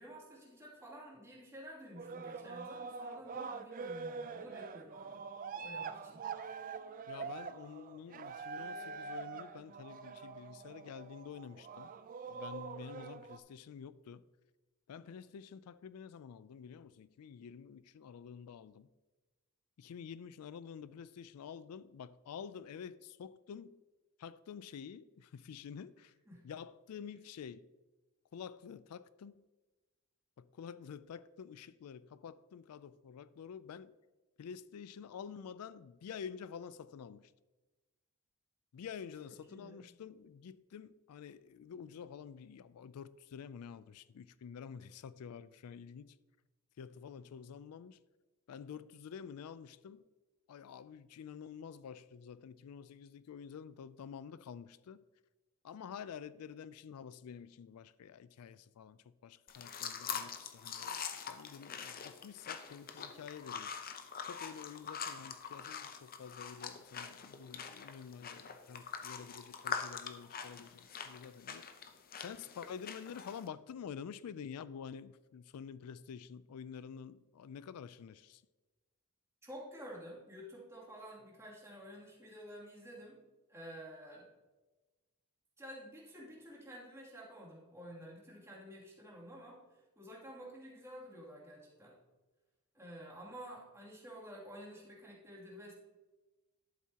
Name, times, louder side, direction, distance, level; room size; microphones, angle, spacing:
voice 1, 0.0-5.3 5.6-6.3 26.3-26.4 39.3-39.9 79.4-83.2 83.5-84.3 85.6-89.7 90.0-92.0 92.7-95.7, equal, 15° right, 2.6 m, -51 dB
sound 1, 2.0-13.4, right 5 dB, 40° right, 0.4 m, -44 dB
voice 2, 7.1-11.9 12.3-14.2 14.9-18.9 19.8-23.8 24.2-26.1 26.4-27.7 28.3-29.4 30.4-33.9 34.4-37.3 38.7-46.2 46.8-48.0 48.5-50.0 50.5-55.0 55.6-63.7 64.2-71.7 72.1-78.4, left 7 dB, 80° left, 0.4 m, -49 dB
sound 2, 59.5-73.5, left 6 dB, 40° left, 0.7 m, -44 dB
12.0 x 7.4 x 2.8 m
head